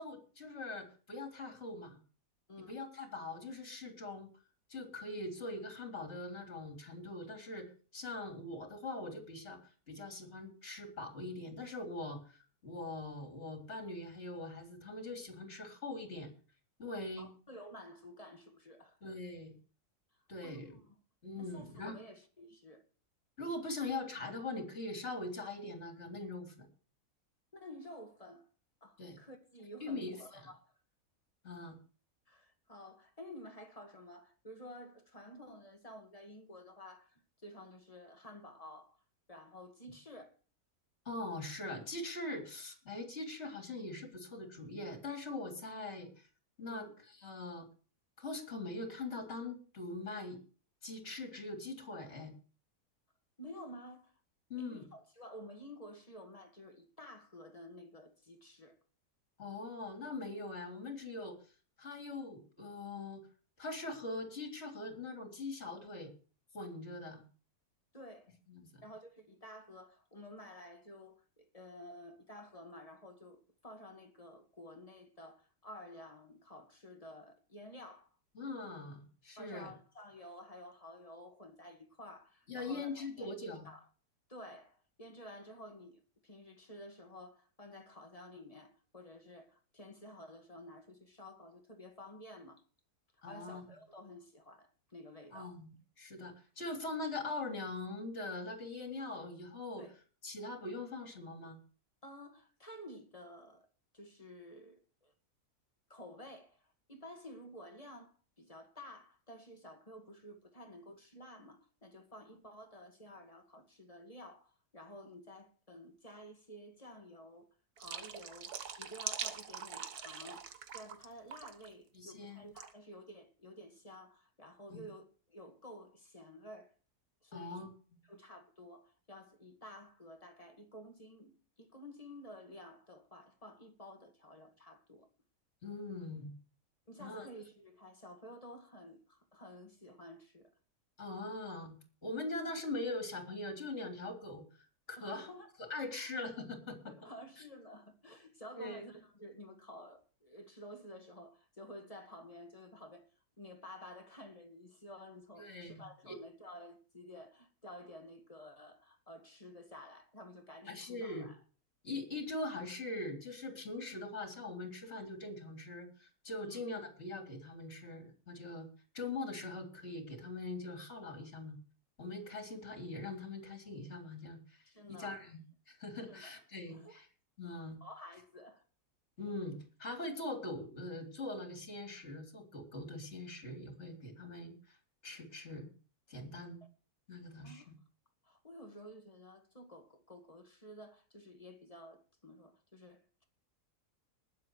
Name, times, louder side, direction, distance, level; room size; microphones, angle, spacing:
voice 1, 0.0-2.0 2.7-4.3 4.7-16.3 16.8-17.3 19.0-19.6 20.3-20.8 21.2-22.0 23.4-26.7 29.0-29.2 29.8-30.2 31.4-31.8 41.1-46.3 46.6-47.7 48.2-50.4 50.8-52.3 54.5-54.8 59.4-61.4 61.8-63.2 63.6-66.1 66.5-67.2 68.5-68.8 78.4-79.7 82.5-83.7 93.2-93.7 95.3-95.7 96.0-99.8 100.2-101.6 121.9-122.4 124.7-124.8 127.3-127.7 135.6-136.4 137.0-137.3 141.0-141.8 142.0-144.4 144.9-145.3 145.6-146.9 148.6-148.8 155.4-156.2 160.7-161.3 161.8-168.7 168.9-171.6 172.0-174.6 174.9-175.4 175.7-177.1 177.4-177.8 179.2-184.8 185.0-185.7 186.1-186.6 187.1-187.6, left 2 dB, 45° left, 3.5 m, -42 dB
voice 2, 17.2-19.0 20.4-21.0 21.4-22.8 27.5-28.5 28.8-30.7 32.3-39.0 39.3-40.3 46.6-47.0 53.4-54.1 54.6-58.8 67.9-68.3 68.8-78.1 79.4-83.8 84.3-92.6 93.3-95.6 99.8-100.0 102.0-103.7 103.9-105.1 105.9-117.5 117.8-120.5 120.7-126.7 127.2-127.7 128.1-131.3 131.6-135.1 136.9-140.5 145.0-145.5 145.9-146.1 146.9-153.1 153.4-161.4 166.4-166.7 174.7-175.2 176.1-176.4 176.7-177.0 177.8-178.6 187.4-187.7 188.2-193.3, left 1 dB, 20° left, 2.1 m, -52 dB
sound 1, 117.8-121.0 121.3-121.7 122.6-122.7, right 7 dB, 70° right, 1.7 m, -43 dB
20.0 x 7.5 x 4.7 m
omnidirectional pair, 1.7 m